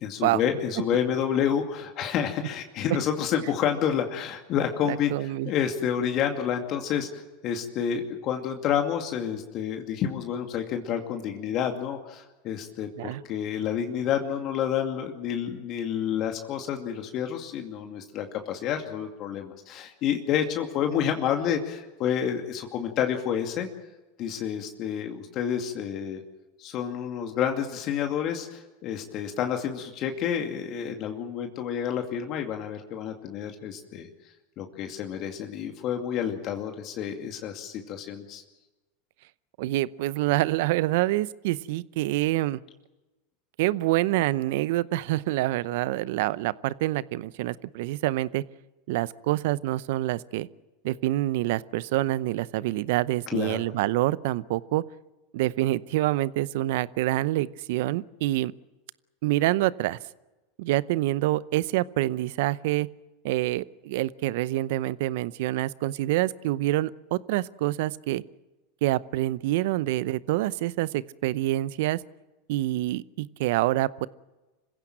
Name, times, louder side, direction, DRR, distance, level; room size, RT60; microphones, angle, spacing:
voice 1, 0.0-23.7 24.2-26.2 26.6-34.1 34.6-38.4 53.3-53.6, left 9 dB, 50° left, 4 dB, 2.4 m, -29 dB
voice 2, 4.9-5.5 13.0-13.2 39.6-42.6 43.6-48.4 48.9-50.5 50.8-54.8 55.3-58.5 59.2-60.0 60.6-62.9 63.2-68.2 68.8-72.0 72.5-74.1, right 16 dB, 65° right, 19 dB, 0.7 m, -26 dB
26.0 x 16.0 x 9.0 m, 1.1 s
hypercardioid pair, 95°, 0 cm